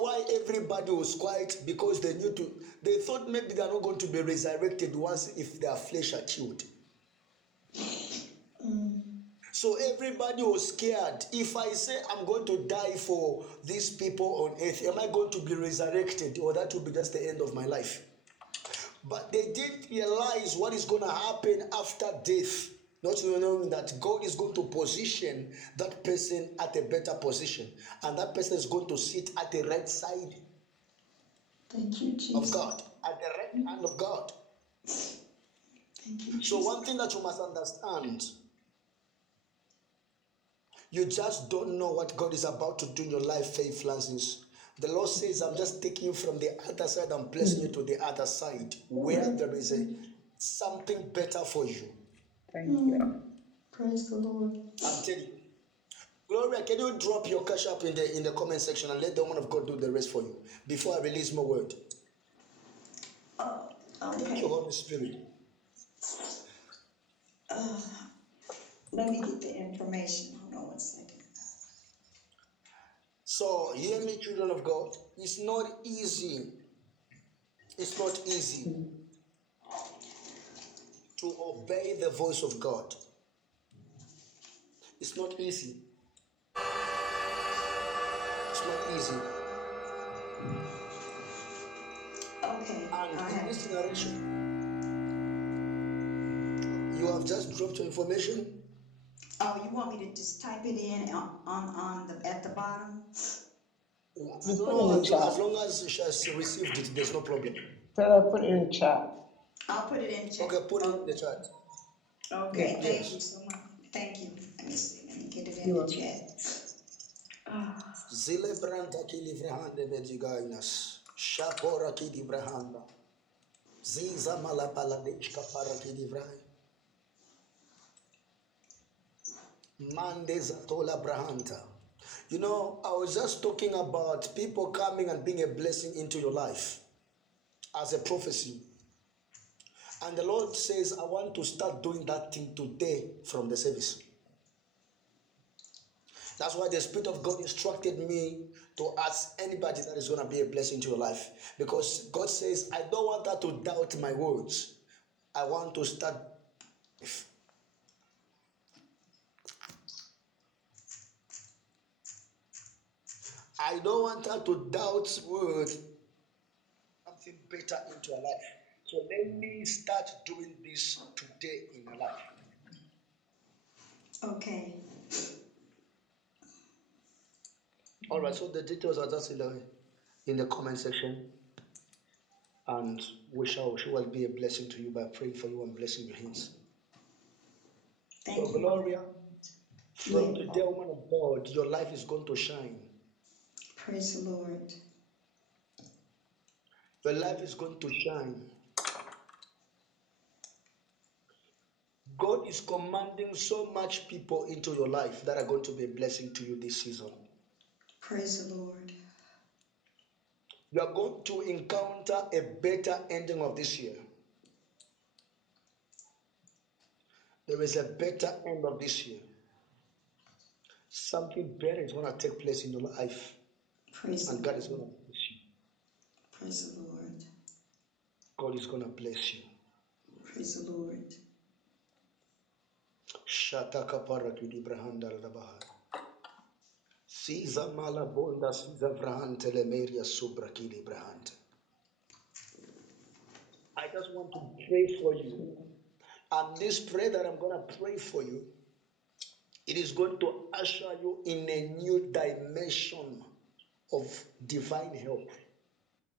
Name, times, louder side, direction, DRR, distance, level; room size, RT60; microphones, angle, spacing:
voice 1, 0.0-6.5 9.4-18.0 18.6-22.7 23.0-30.4 32.3-32.7 33.0-34.3 36.4-38.3 40.7-49.8 50.4-51.9 54.8-55.4 55.9-61.7 64.2-65.2 66.5-66.6 71.4-71.5 71.7-71.8 72.7-72.9 73.3-74.9 75.2-76.5 77.8-78.7 81.2-82.9 84.8-85.8 88.5-89.3 92.9-94.2 96.7-98.5 104.2-107.7 110.4-111.3 111.7-111.8 112.8-113.2 118.1-122.8 123.8-126.4 129.8-131.7 132.0-136.8 137.7-138.6 139.8-144.0 146.1-155.0 155.3-156.2 157.0-157.2 159.6-159.7 163.2-165.8 167.1-168.5 168.9-172.3 178.1-179.6 180.3-181.2 182.7-186.5 188.4-189.1 190.0-192.8 197.0-198.5 202.1-207.1 210.7-214.0 217.5-219.3 220.9-223.3 224.3-225.4 228.4-229.5 233.1-235.6 237.1-241.3 243.8-245.4 246.0-248.4 249.7-253.3 253.9-255.4, right 8 dB, 65° right, 10 dB, 0.4 m, -34 dB
voice 2, 7.7-8.3 8.6-9.1 18.4-18.6 31.7-32.6 33.5-33.7 34.8-35.2 36.0-36.7 49.1-49.9 52.6-53.1 53.7-54.5 54.8-55.0 62.5-64.5 65.0-65.1 66.0-66.6 67.5-68.0 68.4-71.5 73.7-73.9 77.8-78.4 79.6-80.9 83.7-84.6 87.5-87.8 90.4-93.6 96.2-96.4 99.4-103.4 106.2-106.3 106.6-107.1 109.7-110.5 110.8-111.1 112.3-113.6 113.9-116.6 117.5-118.2 123.7-124.5 127.8-127.9 129.2-129.5 139.9-140.0 146.2-146.3 159.9-160.0 160.9-161.0 161.3-161.4 163.1-163.3 173.8-175.3 186.3-186.4 188.2-189.3 190.0-190.4 193.8-194.8 208.0-209.3 223.9-224.8 226.3-227.1 230.2-231.0 242.3-242.7 243.3-243.4 244.3-244.4, left 3 dB, 80° left, 1 dB, 0.8 m, -37 dB
sound 1, 86.6-94.1, right 1 dB, 5° right, 0.4 m, -38 dB
Bowed string instrument, 93.9-99.0, left 4 dB, 55° left, 1.0 m, -35 dB
voice 3, 104.4-105.3 108.0-109.1 112.5-112.7 115.6-115.9 190.1-190.3 198.8-199.1 235.9-236.0, left 4 dB, 35° left, 8 dB, 0.6 m, -27 dB
5.3 x 2.5 x 3.1 m, 0.68 s
hypercardioid pair, 85°, 0 cm